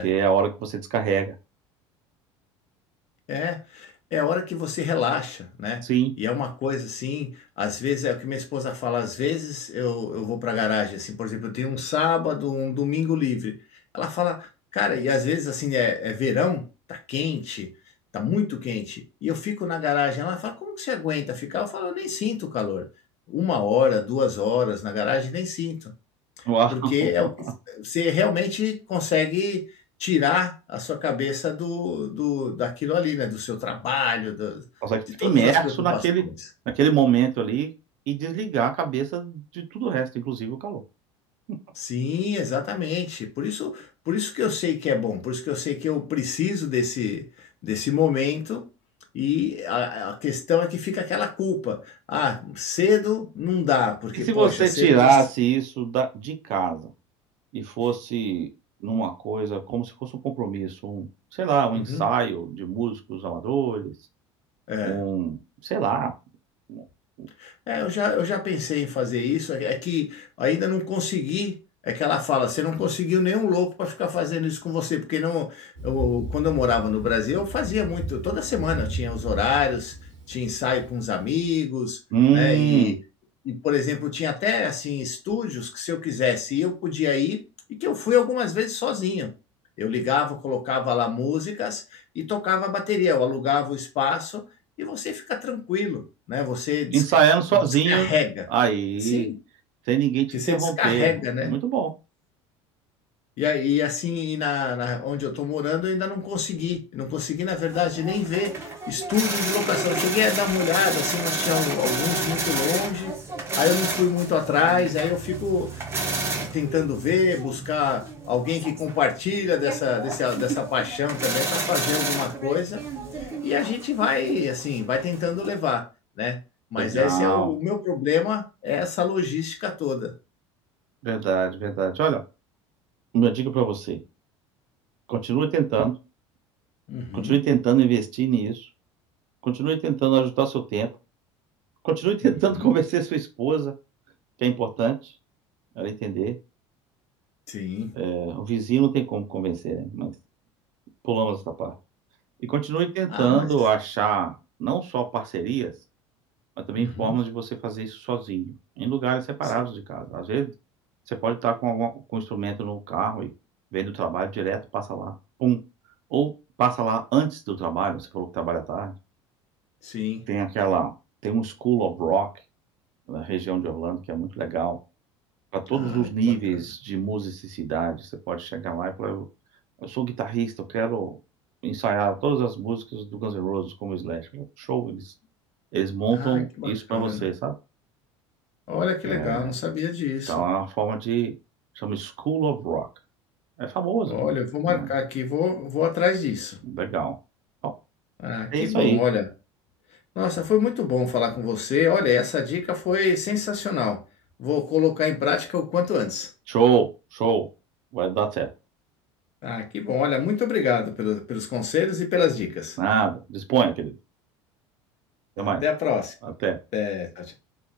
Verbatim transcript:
que é a hora que você descarrega. É, é a hora que você relaxa, né. Sim. E é uma coisa, assim, às vezes é o que minha esposa fala, às vezes eu eu vou pra garagem, assim, por exemplo, eu tenho um sábado, um domingo livre. Ela fala: "Cara", e às vezes, assim, é é verão, tá quente, tá muito quente, e eu fico na garagem, ela fala: "Como que você aguenta ficar?" Eu falo: "Eu nem sinto o calor. Uma hora, duas horas na garagem, nem sinto". Uau! Porque é o você realmente consegue tirar a sua cabeça do do daquilo ali, né, do seu trabalho, do Consegue de ficar todas as imerso naquele preocupações. naquele momento ali, e desligar a cabeça de tudo o resto, inclusive o calor. Sim, exatamente. Por isso por isso que eu sei que é bom, por isso que eu sei que eu preciso desse desse momento, e a a questão é que fica aquela culpa: "Ah, cedo não dá, E porque, se poxa, você cedo tirasse isso da de casa, e fosse numa coisa como se fosse um compromisso, um, sei lá, um Uhum. ensaio de músicos amadores, É. um, sei lá, um um É, eu já eu já pensei em fazer isso, é é que ainda não consegui, é que ela fala: "Você não conseguiu nenhum louco pra ficar fazendo isso com você", porque não eu quando eu morava no Brasil, eu fazia muito, toda semana eu tinha os horários, tinha ensaio com os amigos, né, Hum. e e, por exemplo, tinha até, assim, estúdios que se eu quisesse ir, eu podia ir, e que eu fui algumas vezes sozinho. Eu ligava, colocava lá músicas e tocava a bateria, eu alugava o espaço e você fica tranquilo, né, você desca Ensaiando sozinho, descarrega. aí, Sim. sem ninguém te Que você interromper. descarrega, né. Muito bom. E aí, assim, e na na onde eu tô morando eu ainda não consegui, não consegui, na verdade, nem ver estúdio de locação. Eu cheguei a dar uma olhada, assim, mas tinha al alguns muito longe, aí eu não fui muito atrás, aí eu fico tentando ver, buscar alguém que compartilha dessa desse a dessa paixão também pra fazer alguma coisa, e a gente vai, assim, vai tentando levar, né. Mas esse é o Legal. o meu problema, é essa logística toda. Verdade, verdade. Olha, uma dica pra você: continue tentando, continue Uhum. tentando investir nisso, continue tentando ajustar seu tempo, continue tentando Uhum. convencer sua esposa, que é importante, ela entender. Sim. Eh, o vizinho não tem como convencer, né, mas pulamos essa parte. E continue Ah, tentando mas achar não só parcerias, mas também Uhum. formas de você fazer isso sozinho, em lugares separados de casa. Às vezes, você pode estar com alguma com um instrumento no carro e vem do trabalho direto, passa lá, pum, ou passa lá antes do trabalho, você falou que trabalha à tarde. Sim. Tem aquela tem um School of Rock, na região de Orlando, que é muito legal, pra todos Ah, os que bacana. níveis de musicidade, você pode chegar lá e falar: "Eu eu sou guitarrista, eu quero ensaiar todas as músicas do Guns N' Roses como Slash", show, eles eles Ai, montam que isso pra bacana. você, sabe. Olha que legal, não É. sabia Então disso. é uma forma de chama School of Rock. É famoso, Olha, eu vou né. marcar aqui, vou vou atrás disso. Legal. Ó, Ah, é que isso bom, aí. olha. Nossa, foi muito bom falar com você, olha, essa dica foi sensacional. Vou colocar em prática o quanto antes. Show, show, vai dar certo. Ah, que bom. Olha, muito obrigado pelo pelos conselhos e pelas dicas. Nada, disponha, querido. Até mais. Até a próxima. Até. Até, tchau, tchau.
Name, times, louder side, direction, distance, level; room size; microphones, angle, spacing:
voice 1, 0.0-1.3 5.8-6.1 26.5-27.3 34.8-36.2 36.8-37.7 38.1-40.8 41.5-41.6 54.3-56.9 57.5-58.5 58.8-61.1 61.3-63.9 64.8-65.4 65.6-66.1 66.7-66.8 67.2-67.3 82.1-82.9 96.9-98.1 98.5-99.3 99.9-101.1 101.4-101.9 126.8-127.5 131.0-132.2 133.1-134.0 135.1-135.9 137.1-138.7 139.4-140.9 141.8-143.7 144.4-145.1 145.8-146.4 147.9-150.1 151.0-151.7 152.5-154.3 154.6-155.7 156.7-160.5 161.1-163.3 163.7-165.1 165.4-165.6 166.1-166.3 166.6-168.9 170.3-170.9 171.2-172.3 173.1-174.8 175.5-179.2 179.8-181.1 181.6-185.1 185.7-187.5 189.0-189.5 190.3-191.3 191.8-192.9 193.6-194.1 194.6-194.9 196.6-197.1 198.5-199.0 206.5-207.5 207.9-208.5 212.8-213.9 215.4-215.6 216.2-216.6, right 8 dB, 55° right, 0.5 m, -24 dB
voice 2, 3.3-5.8 6.2-7.3 7.6-13.5 13.9-16.6 16.9-17.7 18.1-22.8 23.3-25.8 26.7-29.6 30.0-34.6 35.2-36.3 41.8-47.2 47.6-48.6 49.1-55.1 61.7-62.0 64.7-65.0 67.4-71.6 71.8-79.9 80.3-82.0 82.3-83.0 83.4-87.4 87.7-89.3 89.8-94.4 94.8-96.0 96.3-97.0 97.5-98.4 99.0-99.4 100.3-101.5 103.4-113.1 113.6-115.8 116.4-122.8 123.2-125.8 126.2-126.4 126.7-130.1 136.9-137.4 142.2-142.7 147.5-147.9 153.1-153.5 156.7-157.2 169.8-170.2 175.7-176.6 186.1-187.3 188.7-190.5 194.1-196.6 198.2-199.3 200.2-204.0 204.4-206.3 209.4-212.8 215.4-216.1 216.7-217.3, left 7 dB, 45° left, 0.7 m, -25 dB
Thunder, 75.8-81.5, right 2 dB, 85° right, 0.9 m, -34 dB
sound 1, 107.7-125.6, right 3 dB, 15° right, 0.6 m, -31 dB
2.7 x 2.0 x 2.7 m
hypercardioid pair, 70°, 15 cm